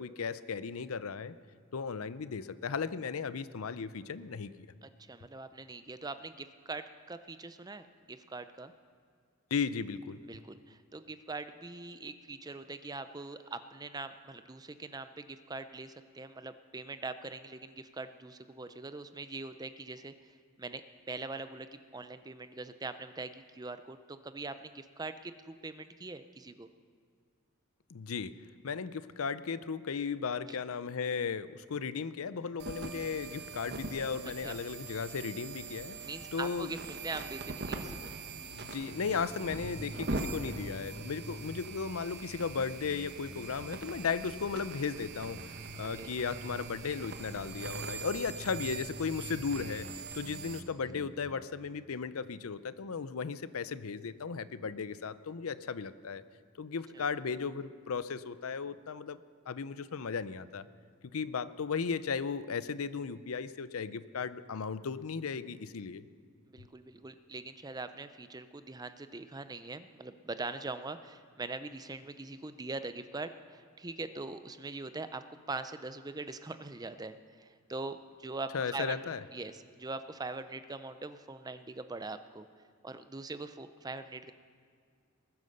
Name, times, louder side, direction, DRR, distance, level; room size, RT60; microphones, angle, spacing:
voice 1, 0.0-1.4 1.7-4.7 9.5-10.2 27.9-28.3 28.6-36.0 36.3-36.7 38.6-56.2 56.6-59.2 59.5-60.7 61.1-66.0 78.5-79.2, left 5 dB, 80° left, 15 dB, 0.6 m, -36 dB
voice 2, 4.8-8.7 10.2-20.8 21.1-26.7 34.4-34.6 36.0-38.1 46.0-46.1 56.9-57.0 66.5-75.2 75.5-79.0 79.3-82.5 82.8-84.3, right 3 dB, 20° right, 11 dB, 0.5 m, -42 dB
sound 1, 32.6-50.6, right 4 dB, 50° right, 1.0 m, -42 dB
sound 2, 38.8-40.0 40.2-45.9 46.2-48.0 48.2-51.3, right 1 dB, 55° left, 4.4 m, -48 dB
20.5 x 9.5 x 6.5 m, 2.1 s
head